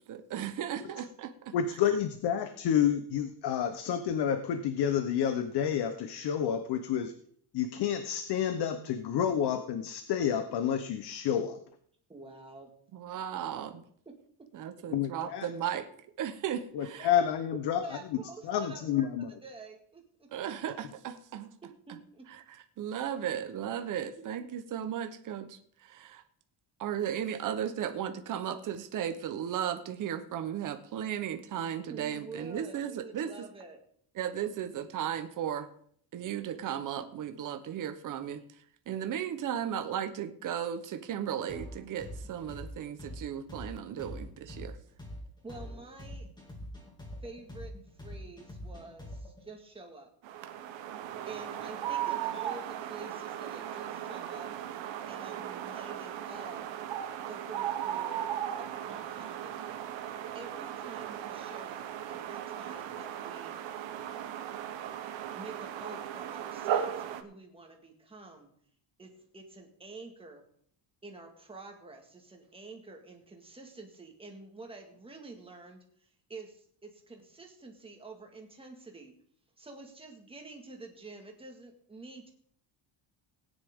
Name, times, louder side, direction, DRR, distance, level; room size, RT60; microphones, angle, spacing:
voice 1, 0.1-1.5 12.9-13.8 14.5-15.9 16.2-17.1 20.3-21.5 22.5-26.2 26.8-33.3 34.1-35.7 36.1-38.4 38.9-44.8, right 9 dB, 45° right, 8 dB, 1.0 m, -35 dB
voice 2, 1.5-7.1 7.5-11.6 14.9-15.5 16.7-18.2 18.4-19.4, left 9 dB, 60° left, 9 dB, 1.0 m, -29 dB
voice 3, 12.1-12.7 14.1-14.2 17.5-20.3 21.6-22.3 31.9-33.8 45.4-46.3 47.2-47.7 48.0-50.1 51.3-54.5 55.1-56.7 57.2-58.2 58.6-59.6 60.3-63.6 64.8-64.9 65.3-68.5 69.0-70.4 71.0-79.1 79.6-82.3, right 3 dB, 10° right, 2 dB, 1.8 m, -48 dB
sound 1, 41.5-49.4, equal, 10° left, 2.4 m, -44 dB
sound 2, 50.2-67.2, right 10 dB, 80° right, 1.2 m, -37 dB
17.5 x 9.7 x 3.6 m, 0.64 s
cardioid pair, 180°, 44 cm